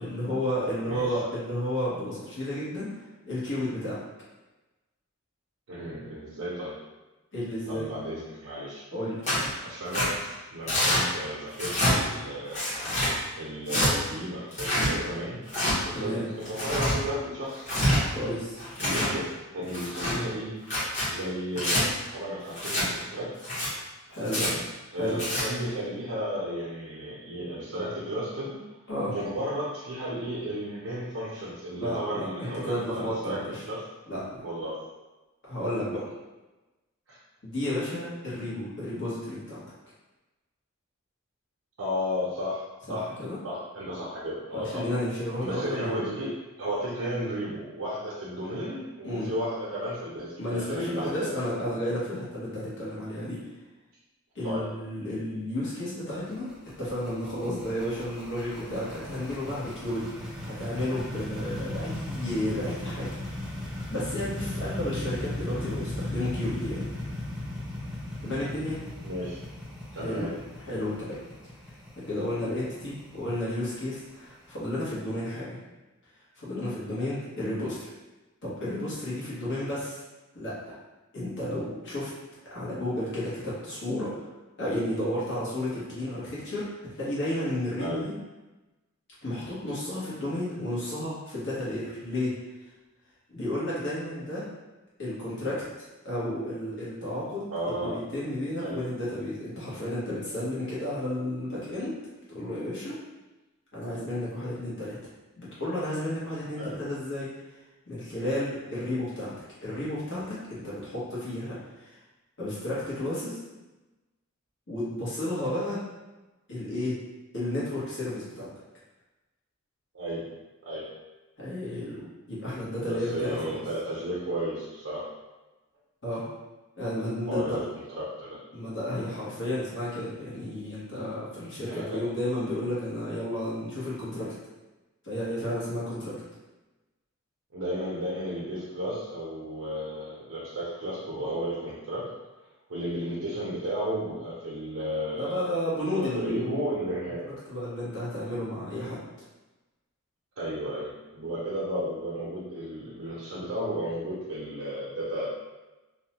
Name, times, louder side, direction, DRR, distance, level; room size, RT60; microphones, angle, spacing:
voice 1, 0.0-2.9 3.3-4.0 7.3-7.9 8.9-9.2 15.9-16.3 18.1-18.6 24.1-24.4 24.9-25.2 28.9-29.1 31.7-33.6 34.1-34.4 35.5-36.0 37.4-39.6 42.9-43.4 44.5-46.0 49.0-49.3 50.4-53.4 54.3-56.5 56.8-63.1 63.9-66.8 68.2-68.8 69.9-70.3 70.7-71.2 72.1-75.6 76.4-77.9 78.4-80.0 80.3-80.7 81.1-82.1 82.5-84.1 84.6-86.7 87.0-88.1 89.2-92.3 93.3-94.4 95.0-95.6 96.0-101.9 102.3-103.0 103.7-105.0 105.4-107.3 107.9-109.3 109.6-111.9 112.4-113.4 114.7-115.8 116.5-117.0 117.3-118.5 121.4-122.0 122.3-123.6 126.0-126.3 126.8-127.7 128.5-134.3 135.0-136.2 145.1-146.6 147.5-149.0, left 1 dB, 60° left, -9 dB, 1.1 m, -32 dB
voice 2, 0.8-1.2 5.7-6.8 7.7-8.8 9.6-12.7 13.3-15.4 16.0-17.7 18.8-20.5 21.1-23.3 24.3-24.6 24.9-28.5 29.1-33.4 33.7-33.8 34.4-34.7 37.1-37.2 41.8-42.6 42.9-43.0 43.4-44.8 45.4-46.3 46.6-51.3 54.4-54.6 69.0-69.4 69.9-70.3 87.8-88.0 97.5-97.9 98.6-98.8 106.6-106.7 119.9-120.2 120.6-120.8 122.8-125.0 127.3-127.6 127.9-128.4 131.7-132.0 137.5-142.0 142.7-145.6 145.9-147.2 150.4-155.2, equal, 75° right, -8 dB, 0.6 m, -33 dB
Tearing, 9.2-9.5 9.9-10.1 10.7-11.0 11.5-11.9 12.5-13.1 13.7-13.9 14.5-14.9 15.5-15.7 16.4-16.9 17.5-18.0 18.6-19.1 19.7-20.1 20.6-21.1 21.6-21.8 22.6-22.8 23.4-23.7 24.2-24.5 25.1-25.4, left 1 dB, 35° left, 1.1 m, -26 dB
sound 1, 56.1-74.9, left 1 dB, 5° right, 0.4 m, -37 dB
2.7 x 2.1 x 2.8 m, 1.1 s
head